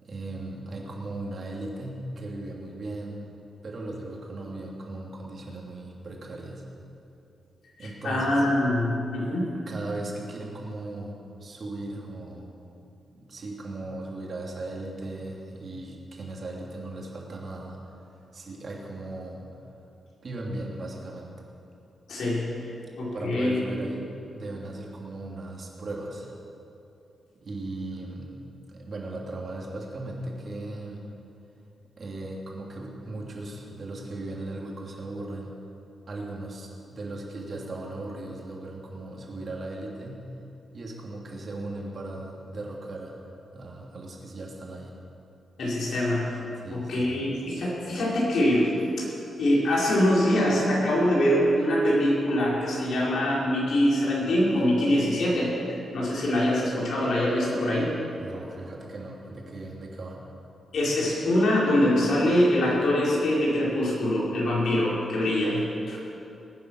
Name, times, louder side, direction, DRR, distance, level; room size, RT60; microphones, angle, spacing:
voice 1, 0.0-3.2 3.6-6.6 7.8-8.4 9.7-11.1 11.4-12.5 13.1-17.9 18.3-19.5 20.2-21.3 23.0-24.1 24.3-26.3 27.4-28.3 28.7-31.0 32.0-35.5 36.1-40.2 40.7-44.9 46.6-47.2 58.2-60.3, right 2 dB, 45° right, -2 dB, 2.9 m, -37 dB
voice 2, 7.8-9.6 22.1-22.7 23.0-23.6 45.6-46.3 46.7-48.7 49.0-49.1 49.4-57.9 60.7-66.0, left 1 dB, 70° left, -5 dB, 4.7 m, -24 dB
20.5 x 9.4 x 6.4 m, 2.8 s
wide cardioid pair, 125°, 0 cm